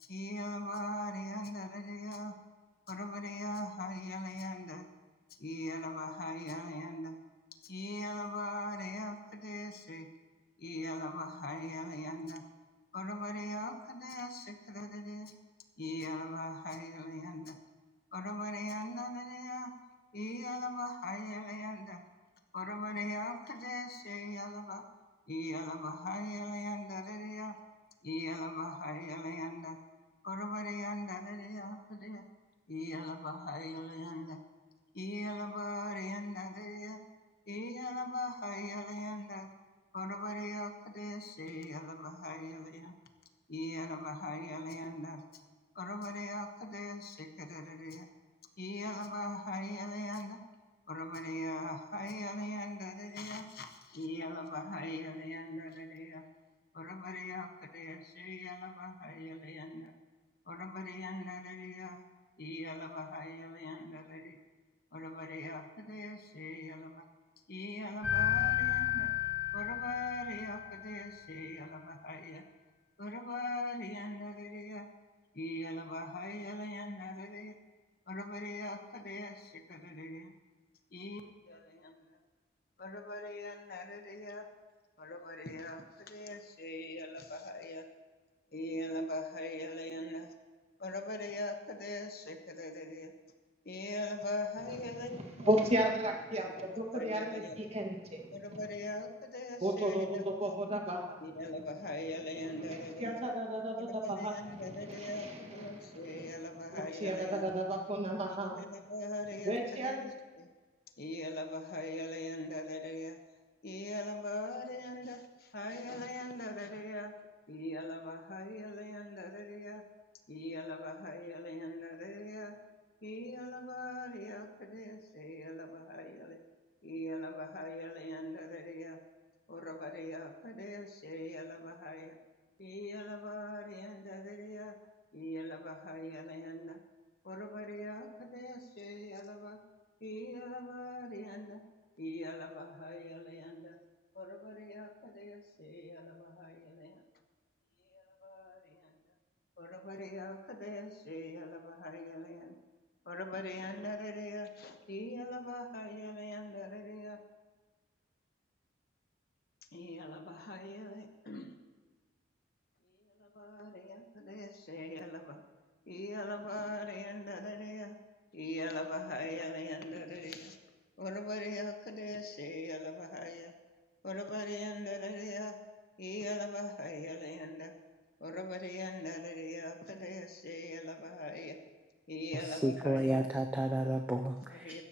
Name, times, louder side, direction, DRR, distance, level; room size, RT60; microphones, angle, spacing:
voice 1, 0.0-2.4 2.9-4.9 5.4-7.2 7.6-10.1 10.6-12.4 12.9-15.3 15.8-17.6 18.1-19.7 20.1-22.0 22.5-24.8 25.3-27.6 28.0-29.8 30.2-32.2 32.7-34.4 34.9-37.0 37.5-39.5 39.9-43.0 43.5-45.4 45.7-48.1 48.6-50.4 50.9-56.2 56.7-59.9 60.4-62.0 62.4-64.4 64.9-67.0 67.5-69.1 69.5-72.5 73.0-74.9 75.3-77.5 78.1-80.3 80.9-81.2 81.5-82.2 82.8-84.5 85.0-87.9 88.5-90.3 90.8-93.1 93.6-95.6 96.4-97.6 98.3-100.6 101.2-103.2 103.8-107.5 108.3-110.5 111.0-113.2 113.6-117.1 117.5-119.8 120.3-122.6 123.0-126.4 126.8-129.0 129.5-132.2 132.6-134.8 135.1-136.8 137.2-139.6 140.0-141.6 142.0-143.8 144.1-147.0 147.8-149.0 149.6-152.6 153.0-157.2 159.7-161.6 163.0-165.4 165.9-168.0 168.3-170.6 171.0-173.5 174.0-175.6 176.0-177.8 178.2-181.6 182.1-183.2 184.4-184.8, left 1 dB, 55° left, 6 dB, 1.1 m, -41 dB
sound 1, 68.0-70.9, left 12 dB, 35° left, 1.7 m, -32 dB
voice 2, 95.1-98.3 99.6-101.2 102.7-105.4 105.7-106.2 106.7-108.6 109.4-110.1, right 1 dB, 30° right, 2 dB, 1.7 m, -34 dB
voice 3, 182.3-184.8, right 1 dB, 10° right, 4 dB, 0.4 m, -32 dB
16.0 x 13.0 x 2.9 m, 1.3 s
head